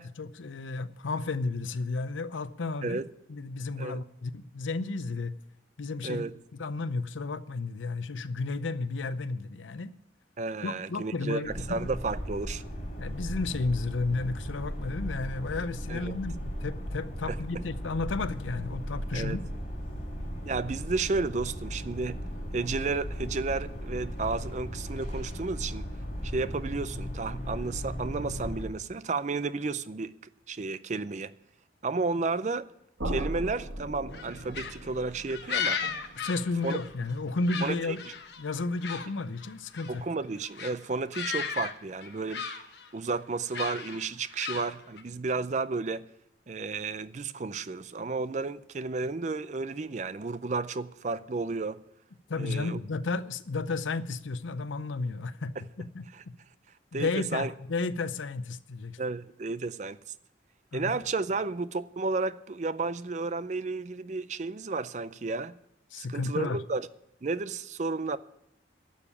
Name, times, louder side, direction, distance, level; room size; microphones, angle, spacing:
voice 1, 0.0-3.0 3.3-5.3 5.8-6.2 6.5-9.9 10.6-11.9 13.0-19.4 36.2-38.1 38.4-40.0 52.3-56.3 56.9-59.0 60.7-60.9 65.9-66.6, left 3 dB, 90° left, 0.6 m, -33 dB
voice 2, 6.0-6.3 10.4-12.6 15.9-16.2 17.3-17.4 19.1-19.4 20.5-22.2 22.5-25.9 26.2-30.2 30.5-31.3 31.8-32.7 33.0-35.8 36.6-36.8 37.6-38.0 39.9-42.4 42.9-46.1 46.5-51.8 52.4-52.8 56.1-56.2 56.9-57.5 59.0-60.0 60.7-65.6 66.0-66.9 67.2-68.2, right 3 dB, 40° right, 0.4 m, -32 dB
Stadt - Winter Morgen Innenhof, 11.4-28.6, equal, 30° left, 4.4 m, -37 dB
sound 1, 33.0-38.9, right 1 dB, 85° right, 1.7 m, -40 dB
sound 2, 34.1-37.2 37.4-39.1 39.4-40.0 40.4-40.7 41.1-41.7 42.0-42.9 43.5-45.0, left 6 dB, 60° left, 1.2 m, -36 dB
11.5 x 7.2 x 9.7 m
head